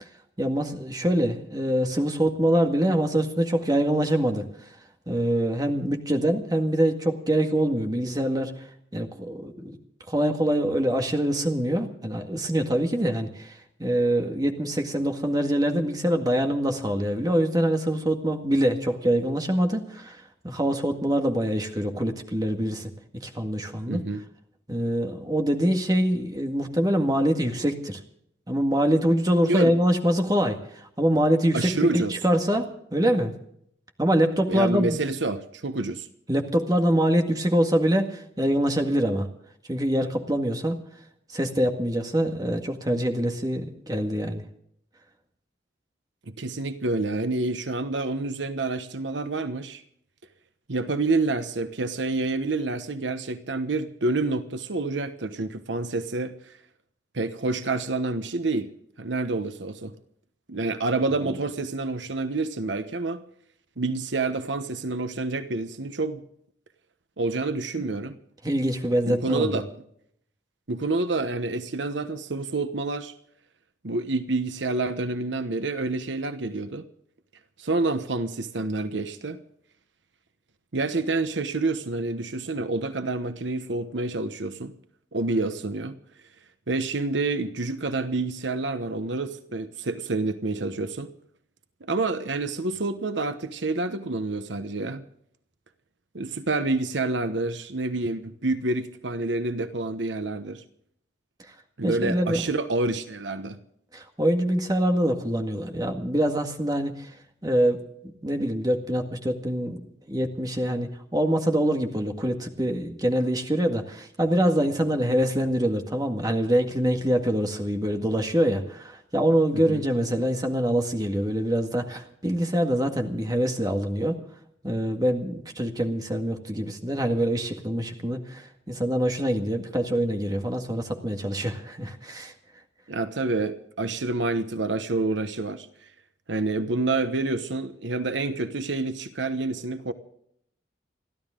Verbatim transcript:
Ya mas şöyle e, sıvı soğutmalar bile masa üstünde çok yaygınlaşamadı. E, hem bütçeden hem bir de çok gerek olmuyor. Bilgisayarlar yani ko- kolay kolay öyle aşırı ısınmıyor. Yani ısınıyor tabii ki de yani e, yetmiş seksen doksan derecelerde bilgisayarlar dayanım da sağlayabiliyor. O yüzden hani sıvı soğutma bile çok yaygınlaşamadı. Hava soğutmalar da bayağı iş görüyor. Kule tipleri bilirsin. İki fanlı, üç Hı fanlı. hı. E, o dediğin şey e, muhtemelen maliyeti yüksektir. Ama maliyeti ucuz olursa Yok, yaygınlaşması kolay. Ama maliyeti yüksek aşırı bir ürün ucuz. çıkarsa öyle mi? Ama Yani laptoplarda meselesi o. Çok ucuz. laptoplarda maliyet yüksek olsa bile yaygınlaşabilir ama. Çünkü yer kaplamıyorsa, ses de yapmayacaksa e, çok tercih edilesi geldi yani. Kesinlikle öyle. Hani şu anda onun üzerinde araştırmalar varmış. Yapabilirlerse, piyasaya yayabilirlerse gerçekten bir dönüm noktası olacaktır. Çünkü fan sesi pek hoş karşılanan bir şey değil. Nerede olursa olsun. Yani arabada motor sesinden hoşlanabilirsin belki ama bilgisayarda fan sesinden hoşlanacak birisinin çok olacağını düşünmüyorum. İlginç bir Bu benzetme konuda oldu. da bu konuda da yani eskiden zaten sıvı soğutmalar bu ilk bilgisayarlar döneminden beri öyle şeyler geliyordu. Sonradan fanlı sistemler geçti. Gerçekten şaşırıyorsun hani düşünsene oda kadar makineyi soğutmaya çalışıyorsun. O bir ısınıyor. Ve şimdi cücük kadar bilgisayarlar var. Onları ısıtmaya- se- serinletmeye çalışıyorsun. Ama yani sıvı soğutma da artık şeylerde kullanılıyor sadece ya. Süper bilgisayarlardır, ne bileyim büyük veri kütüphanelerinin depolandığı yerlerdir. Ya Böyle şeyleri aşırı ağır işlevlerde. oyuncu bilgisayarlarda da kullanıyorlar. Ya biraz aslında hani e, ne bileyim dört bin altmış dört bin yetmişe hani olmasa da olur gibi oluyor. Kule tıbbi genelde iş görüyor da ya biraz da insanları heveslendiriyorlar, tamam mı? Hani renkli renkli yapıyorlar o sıvıyı, böyle dolaşıyor ya. Ya onu Hı hı. görünce mesela insanların alası geliyor. Böyle biraz da bilgisayarda zaten bir hevesle alınıyor. E, ben küçücükken bilgisayarım yoktu gibisinden. Hani böyle ışıklı mışıklı insanların hoşuna gidiyor. Birkaç oyuna giriyor falan, sonra satmaya çalışıyor. Ya tabii aşırı maliyeti var, aşırı uğraşı var. Hani bunda veriyorsun ya da en kötü şeyini çıkar, yenisini koy.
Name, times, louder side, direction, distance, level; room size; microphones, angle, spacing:
voice 1, 0.4-4.7 5.1-8.5 8.9-9.8 10.1-22.9 23.2-24.0 24.7-28.0 28.5-33.3 34.0-35.0 36.3-39.3 39.7-40.8 41.3-44.4 68.4-69.6 101.8-102.4 103.9-107.2 107.4-107.8 108.0-124.2 124.6-132.3, equal, 20° right, 1.9 m, -25 dB
voice 2, 23.9-24.2 29.5-29.7 31.5-32.1 34.5-36.1 46.3-49.8 50.7-56.3 57.1-58.7 59.0-59.9 60.5-63.2 63.8-66.2 67.2-68.2 69.1-69.7 70.7-73.1 73.8-76.8 77.6-79.4 80.7-84.7 85.1-86.0 86.7-91.1 91.8-95.0 96.1-100.6 101.8-103.6 119.5-119.8 132.9-135.7 136.3-139.9, right 3 dB, 80° right, 1.1 m, -28 dB
29.5 x 12.0 x 3.8 m
head